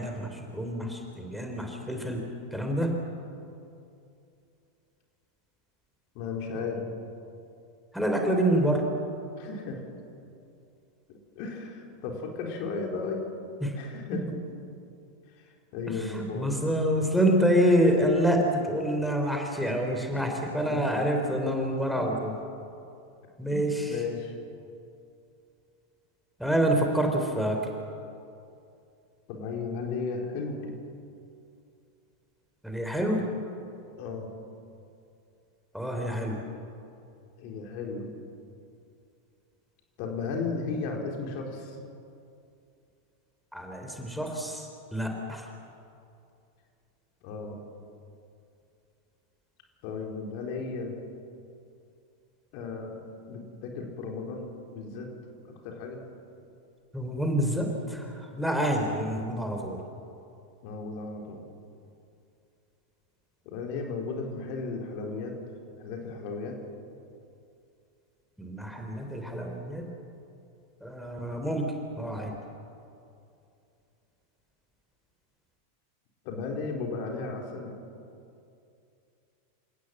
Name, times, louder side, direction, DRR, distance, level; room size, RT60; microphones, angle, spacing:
voice 1, 0.0-2.9 7.9-8.8 13.6-13.8 15.9-22.4 23.4-24.0 26.4-27.7 32.6-33.3 35.7-36.4 43.5-45.5 56.9-59.8 68.4-69.9 70.8-72.3, equal, ahead, 2 dB, 3.5 m, -27 dB
voice 2, 6.1-6.9 9.4-9.8 11.1-13.3 13.8-14.2 15.4-15.5 15.7-16.5 20.1-20.3 20.7-20.8 21.9-22.0 23.5-24.3 29.3-30.7 34.0-34.3 37.4-38.1 40.0-41.8 47.2-47.6 49.8-51.0 52.5-53.0 53.3-55.1 55.5-56.0 60.6-61.4 63.4-65.3 65.8-66.6 76.2-77.7, left 4 dB, 45° left, 2 dB, 4.2 m, -35 dB
28.5 x 18.5 x 7.8 m, 2.6 s
figure-of-eight pair, 90°, 0 cm